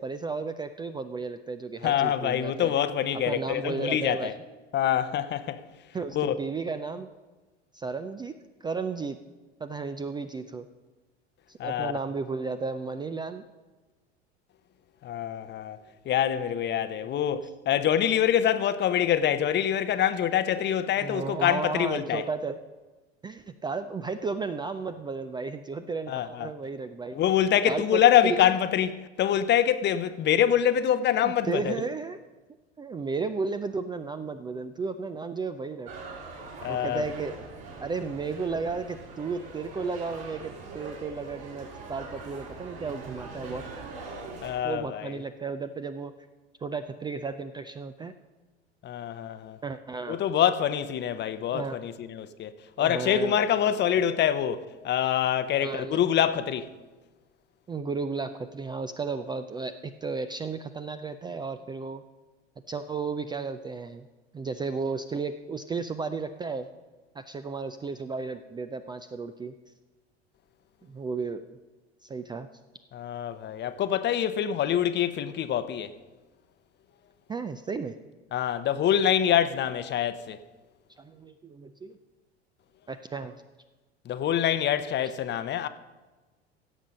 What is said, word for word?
परेश रावल का कैरेक्टर भी बहुत बढ़िया लगता है, जो कि हर हाँ चीज हाँ भूल भाई, वो तो जाता है, बहुत फनी अपना कैरेक्टर है, नाम सब भूल भूल ही जाता है जाता भाई। है। हाँ वो। उसकी बीवी का नाम सरमजीत करमजीत, पता नहीं जो भी जीत हो, अपना हाँ नाम भी भूल जाता है, मनीलाल। हाँ हाँ, याद है मेरे को, याद है वो। अ, जॉनी लीवर के साथ बहुत कॉमेडी करता है। जॉनी लीवर का नाम छोटा छतरी होता है तो उसको कान पतरी हाँ बोलता है। छोटा सा। तार भाई तू अपना नाम मत बदल भाई, जो तेरा हाँ नाम हाँ। है वही रख भाई। वो बोलता है कि तू कान बोला ना अभी पतरी। कान पतरी, तो बोलता है कि ते- मेरे बोलने पे तू अपना नाम मत बदल। मेरे बोलने पे तू अपना नाम मत बदल, तू अपना नाम जो है वही रख। वो कहता है कि अरे मेरे को लगा कि तू, तेरे को लगा, मेरे को तेरे को लगा कि मैं तालपत्री में, पता नहीं क्या वो घुमाता है बहुत। वो हाँ बहुत फनी भाई। लगता है उधर पे जब वो छोटा छतरी के साथ इंटरेक्शन होता है। हाँ हाँ हाँ। हाँ वो तो हाँ बहुत फनी सीन है भाई, बहुत हाँ फनी सीन है उसके। और अक्षय कुमार हाँ का बहुत सॉलिड होता है वो कैरेक्टर, हाँ, गुरु गुलाब खत्री। गुरु गुलाब खत्री, हाँ उसका तो बहुत, एक तो एक्शन भी खतरनाक रहता है, और फिर वो अच्छा वो भी क्या करते हैं, जैसे वो उसके लिए उसके लिए सुपारी रखता है, अक्षय कुमार उसके लिए सुपारी रख देता है पाँच करोड़ की, वो भी सही था। हाँ भाई, आपको पता है ये फिल्म हॉलीवुड की एक फिल्म की कॉपी है। है सही में? हाँ, द होल नाइन यार्ड्स नाम है शायद से। अच्छा। द होल नाइन यार्ड्स शायद से नाम है।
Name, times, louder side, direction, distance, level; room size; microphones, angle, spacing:
voice 1, 0.0-2.7 3.1-4.3 5.9-7.1 7.7-8.3 8.6-9.2 9.6-10.7 11.5-13.4 21.0-22.6 23.2-27.2 27.6-28.4 31.2-32.2 32.8-35.9 36.7-37.5 37.8-43.6 44.6-46.1 46.6-48.1 49.6-50.2 51.5-51.8 52.8-53.4 55.6-56.0 57.7-62.0 62.7-64.1 64.3-66.7 67.1-69.5 70.9-71.4 72.0-72.5 77.3-78.0 81.0-82.0 82.9-83.4, right 4 dB, 15° right, 0.4 m, -34 dB
voice 2, 1.8-4.3 4.7-5.6 6.1-6.4 11.6-11.9 15.0-15.8 16.1-22.2 26.1-26.5 27.1-31.7 36.6-37.0 44.4-45.2 48.8-49.6 50.1-52.5 52.8-56.7 72.9-75.9 78.3-80.4 84.1-85.7, left 10 dB, 35° left, 0.8 m, -25 dB
sound 1, 35.9-44.5, right 3 dB, 55° right, 4.0 m, -42 dB
16.0 x 7.3 x 5.2 m
figure-of-eight pair, 80°, 33 cm